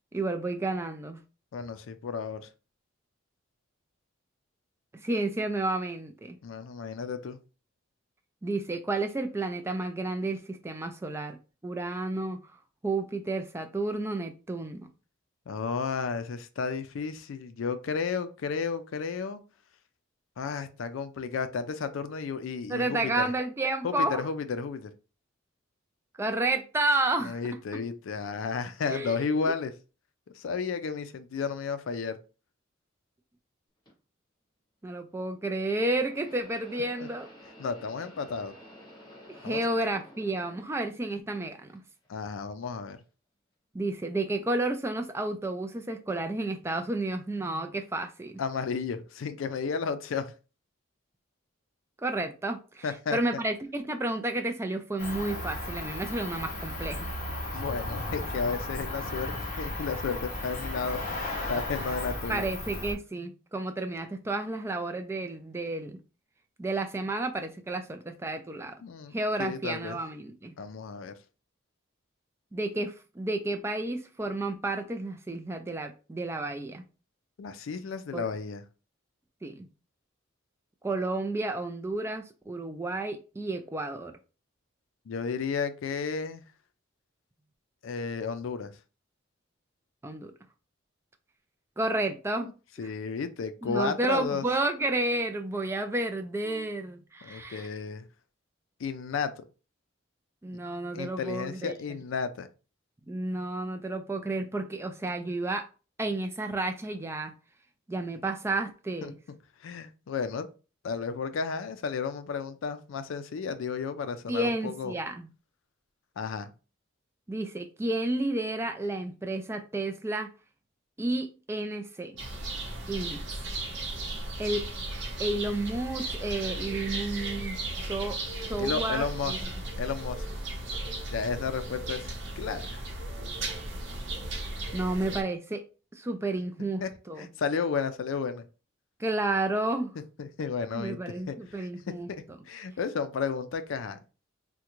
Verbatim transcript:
Igual voy ganando. Bueno, sí, por ahora. Ciencia nuevamente. Bueno, imagínate tú. Dice, ¿cuál es el planeta más grande del sistema solar? Urano, Júpiter, Saturno, Neptuno. Oh, ese está difícil. Yo creo, creo, creo. Ah, está complicado. Está entre Saturno y, Se y, y te está acabando Júpiter. el tiempo. Júpiter, Júpiter, Júpiter. Correcto. No, viste, viste. Ah, dos iguales. Yo sabía que mi sentido no me iba a fallar. No lo puedo creer que esté perdiendo. No, estamos empatados. Vamos. Geografía. Vamos a ver si en esta me ganas. Ah, vamos a ver. Dice, ¿de qué color son los autobuses escolares en Estados Unidos? No, qué fácil. Amarillo, sin que me diga las opciones. Correcto. Pero me parece que esta pregunta que te salió fue muy fácil. A mí me salió una más compleja. Bueno, es que a veces es la suerte y la suerte está de mi lado, tal vez no de la tuya. Parece que sí. Como terminaste todas las labores del, del, de la semana, parece que la suerte está de tu lado. Mm, sí, Geografía tal vez. nuevamente. Vamos a ver. ¿De qué, de qué país forman parte las islas de la, de la bahía? Las islas de la Col- bahía. sí. Colombia, Honduras, Uruguay y Ecuador. Yo diría que eh, Honduras. Honduras. Correcto. Sí, viste, No te cuatro a lo dos. puedo creer. Voy a perder. Este, innato. No, no te lo puedo Inteligencia creer. innata. No, no te lo puedo creer porque, o sea, yo iba en esa racha y ya, ya me pasaste. Bueno, tal vez porque ajá, salieron preguntas más sencillas, digo yo, para sonar un poco. Ciencia. Ajá. Dice, ¿quién lidera la empresa Tesla I N C? Inc. El Elon Musk, eh, Limon So- Elon, Elon Software, Musk. Elon Musk. Ya esa respuesta es clara. no, me parece súper injusto. Salió buena, salió buena. Claro, Bueno, me parece viste. súper injusto. Pues son preguntas que ajá,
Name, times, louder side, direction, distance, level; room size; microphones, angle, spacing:
voice 1, 0.1-1.2 4.9-6.4 8.4-11.4 11.6-12.4 12.8-14.9 22.7-24.2 26.2-27.4 28.9-29.2 29.4-29.5 34.8-37.3 39.3-41.8 43.7-48.4 52.0-57.2 62.3-66.0 66.6-68.8 69.1-70.5 72.5-76.8 78.1-78.3 79.4-79.7 80.8-84.2 90.0-90.3 91.8-92.5 93.6-97.7 100.4-102.0 103.1-105.7 106.0-107.3 107.9-109.2 114.3-115.3 117.3-120.3 121.0-122.1 122.9-123.4 124.4-124.6 125.2-127.6 127.9-128.2 128.5-129.4 134.7-135.6 136.0-137.3 139.0-139.9 140.7-142.1, right 2 dB, 15° right, 0.3 m, -31 dB
voice 2, 1.5-2.5 6.4-7.4 15.5-19.4 20.4-23.3 23.8-24.9 27.2-29.7 30.4-32.2 37.6-38.6 39.4-39.6 42.1-43.0 48.4-50.3 52.8-53.4 57.5-62.5 68.8-70.0 70.6-71.1 77.4-78.6 85.1-86.4 87.8-88.7 92.4-92.5 92.8-94.4 96.5-96.7 97.2-98.1 98.8-99.4 100.9-102.5 109.0-109.1 109.6-110.5 110.8-114.9 116.2-116.5 128.6-129.3 129.8-130.3 131.1-132.1 132.4-132.8 136.8-136.9 137.2-138.4 140.2-141.0 141.3-141.7 142.1-144.0, left 5 dB, 75° left, 0.4 m, -33 dB
sound 1, 33.9-34.0 36.0-41.0 41.3-42.1 42.9-43.0 44.0-44.1, left 1 dB, 20° left, 1.8 m, -51 dB
Cricket, 55.0-62.9, left 2 dB, 40° left, 0.8 m, -35 dB
sound 2, 122.2-135.2, right 2 dB, 60° right, 0.8 m, -35 dB
3.6 x 2.2 x 2.9 m
head